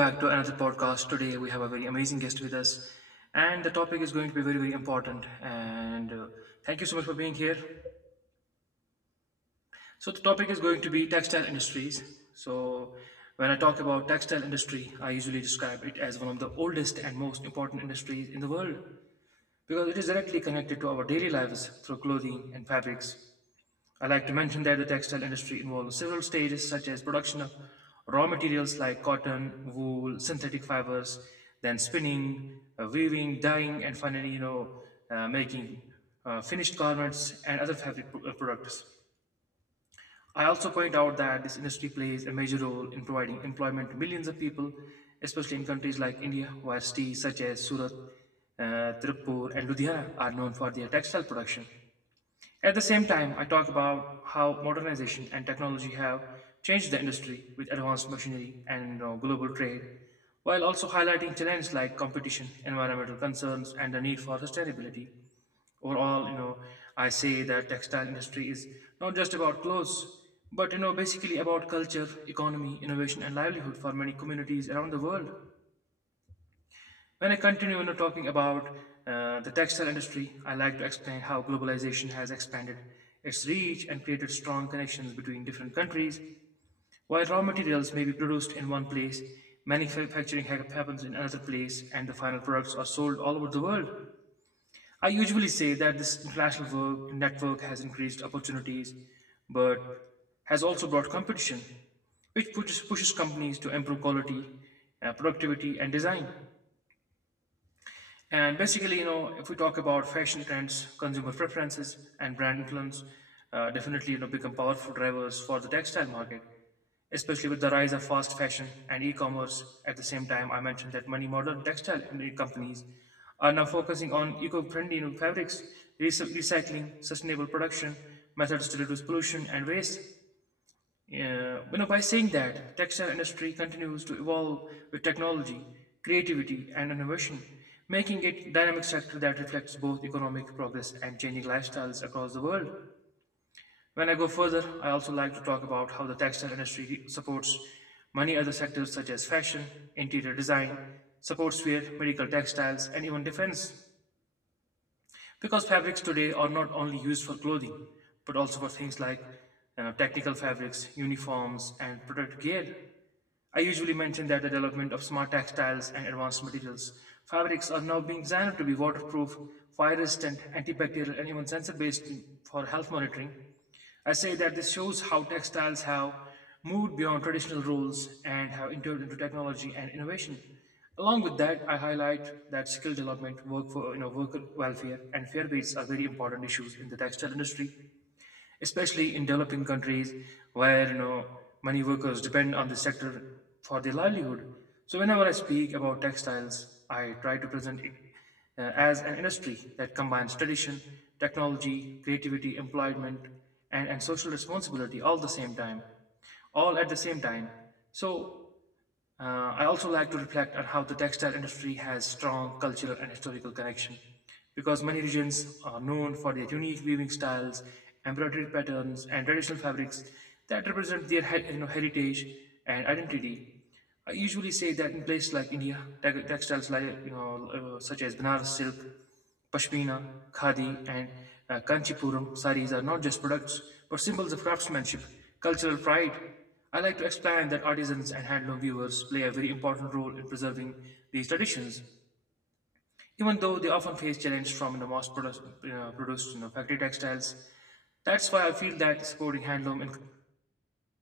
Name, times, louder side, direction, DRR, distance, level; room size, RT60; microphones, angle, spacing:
voice 1, 0.0-7.7 9.7-12.1 12.4-18.8 19.7-23.1 24.0-27.5 27.8-32.4 32.8-34.7 35.1-35.8 36.2-38.8 40.0-40.1 40.3-47.9 48.6-51.7 52.6-59.8 60.4-65.1 65.8-70.0 70.5-75.3 76.7-82.8 83.2-86.2 87.1-93.9 94.7-98.9 99.5-99.8 100.5-101.7 102.4-104.5 105.0-106.3 107.9-116.4 117.1-122.8 123.2-130.0 131.1-135.6 136.0-142.7 144.0-149.7 150.0-150.8 151.2-153.7 155.1-157.7 158.3-159.2 159.8-162.8 163.5-169.4 169.8-173.3 173.8-180.4 181.0-187.7 188.2-191.3 191.6-193.2 193.6-194.4 194.9-197.9 198.6-200.8 201.2-203.2 203.7-205.8 206.2-207.5 207.9-208.3 209.2-214.0 214.3-222.2 222.7-223.4 224.1-228.7 229.5-230.1 230.3-235.0 235.4-236.2 236.7-241.8 243.2-247.8 248.0-250.0, equal, 20° right, 3 dB, 2.7 m, -32 dB
29.5 x 20.5 x 9.4 m, 0.80 s
head